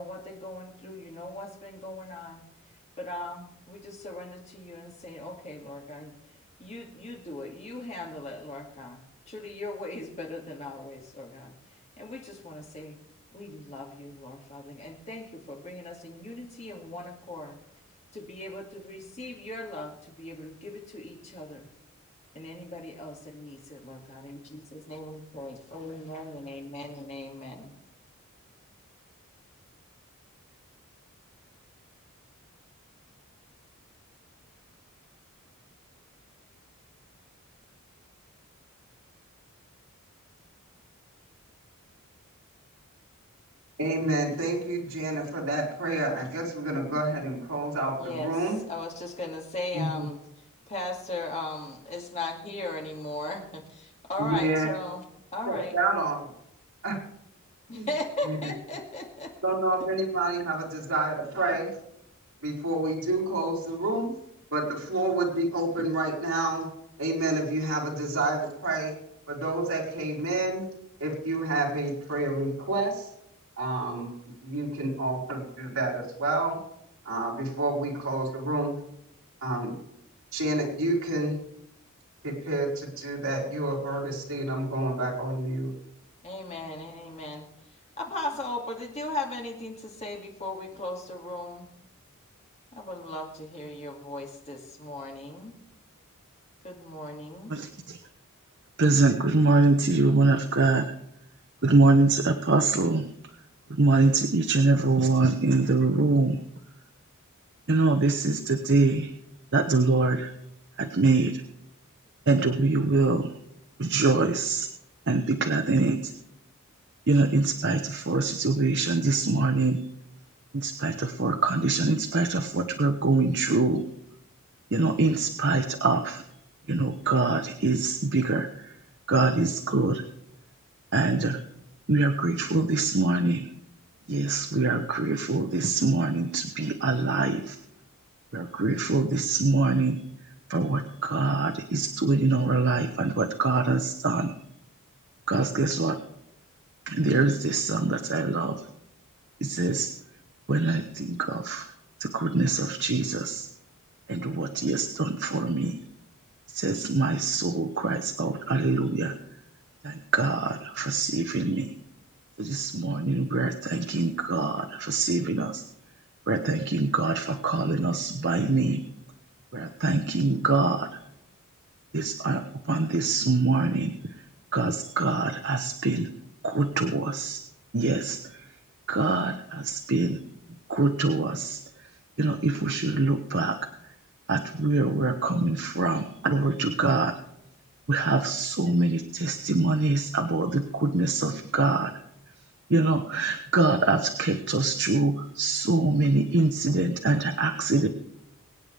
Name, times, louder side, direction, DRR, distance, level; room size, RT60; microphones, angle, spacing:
voice 1, 0.0-2.4 3.0-6.2 6.6-11.5 12.0-13.0 13.3-17.6 18.1-21.7 22.3-27.7 48.0-48.3 48.7-50.2 50.7-55.0 55.3-55.7 57.7-59.3 86.2-87.5 88.0-91.7 92.7-95.6 96.6-97.5, left 2 dB, 30° left, 0 dB, 2.5 m, -38 dB
voice 2, 43.8-48.6 49.7-50.1 54.2-54.7 55.5-56.2 56.8-57.0 57.7-57.9 58.2-58.5 59.4-61.7 62.4-64.1 64.5-66.7 67.0-68.9 69.3-70.6 71.0-73.1 73.6-74.1 74.4-76.6 77.0-78.7 79.4-79.8 80.3-81.4 82.2-85.7, right 2 dB, 75° right, -3 dB, 3.5 m, -29 dB
voice 3, 97.5-98.0 98.8-100.9 101.6-103.1 103.7-106.4 107.7-109.1 109.5-110.3 110.8-111.4 112.3-113.3 113.8-114.7 115.1-116.1 117.1-119.8 120.5-123.8 124.7-126.2 126.7-128.7 129.1-130.0 130.9-131.4 131.9-133.5 134.1-137.6 138.3-140.0 140.5-144.3 145.3-146.0 146.9-148.7 149.4-149.9 150.5-151.7 152.0-153.5 154.1-155.8 156.5-159.1 159.8-161.7 162.4-165.6 166.3-168.8 169.5-171.0 171.9-173.9 174.5-176.1 176.4-177.4 177.7-178.4 178.9-180.2 180.7-181.6 182.2-183.6 184.3-187.1 187.9-191.9 192.7-197.9, right 3 dB, 55° right, 6 dB, 0.9 m, -24 dB
24.0 x 9.1 x 3.5 m, 0.78 s
head